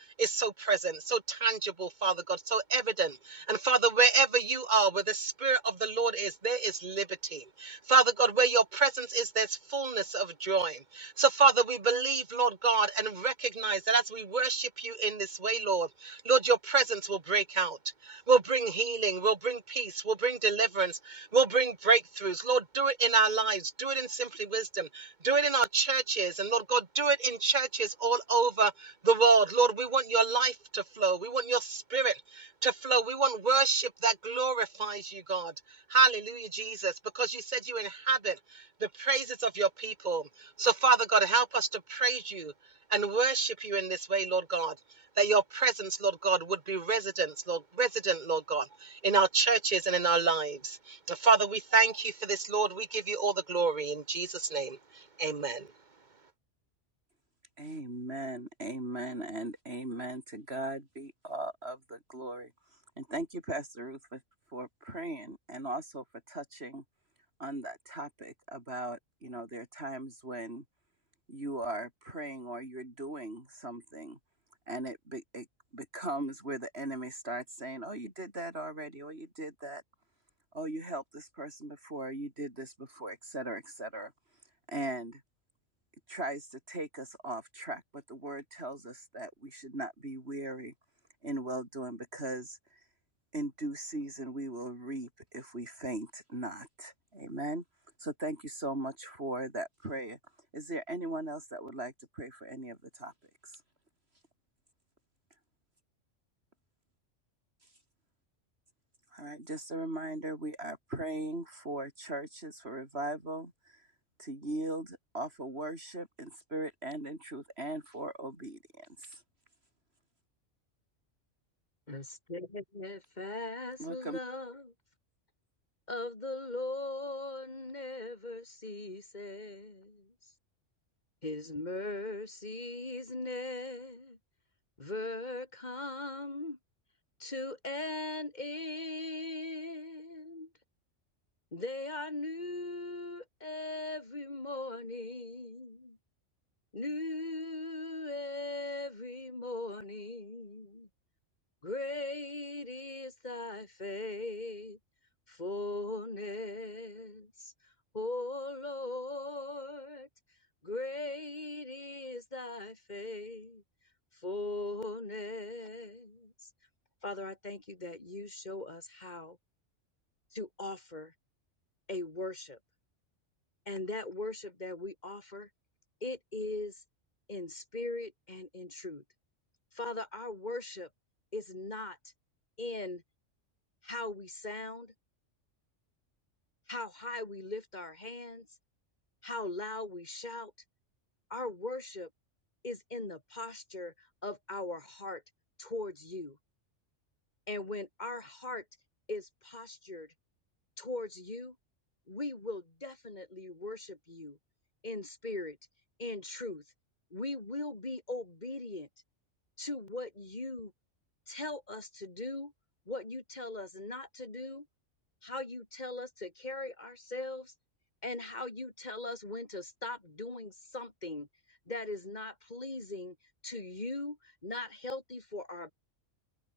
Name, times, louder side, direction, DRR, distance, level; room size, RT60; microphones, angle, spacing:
voice 1, 0.2-17.8 18.0-35.5 35.9-42.5 42.9-44.8 45.2-54.8 55.2-55.7, right 4 dB, 40° right, 1.8 m, -28 dB
voice 2, 57.6-62.5 63.0-64.2 64.5-66.8 67.4-70.6 71.3-74.2 74.7-75.5 75.7-79.8 80.5-84.1 84.7-85.2 86.1-90.7 91.2-92.8 93.3-97.6 98.0-100.2 100.5-103.1 103.4-103.6 109.1-113.8 114.2-119.2 123.8-124.2, right 1 dB, 55° right, 6.9 m, -39 dB
voice 3, 121.9-124.7 125.9-130.1 131.2-134.2 134.8-136.6 137.2-140.5 141.5-146.0 146.7-150.9 151.6-154.8 155.3-157.5 157.9-160.1 160.6-163.6 164.1-166.3 167.0-169.4 170.3-171.1 171.9-172.6 173.7-175.5 176.0-176.7 177.3-179.0 179.7-180.9 181.3-182.0 182.6-183.0 183.8-184.9 186.7-188.5 189.2-190.5 191.3-192.1 192.6-195.2 195.6-196.4 197.5-198.6 199.1-200.1 200.8-201.5 202.1-204.4 204.8-205.6 206.0-206.6 207.1-208.9 209.6-210.7 211.3-212.5 212.9-214.7 215.2-217.5 218.0-223.2 223.4-225.7, left 2 dB, 35° left, 3.2 m, -39 dB
open air
omnidirectional pair, 1.3 m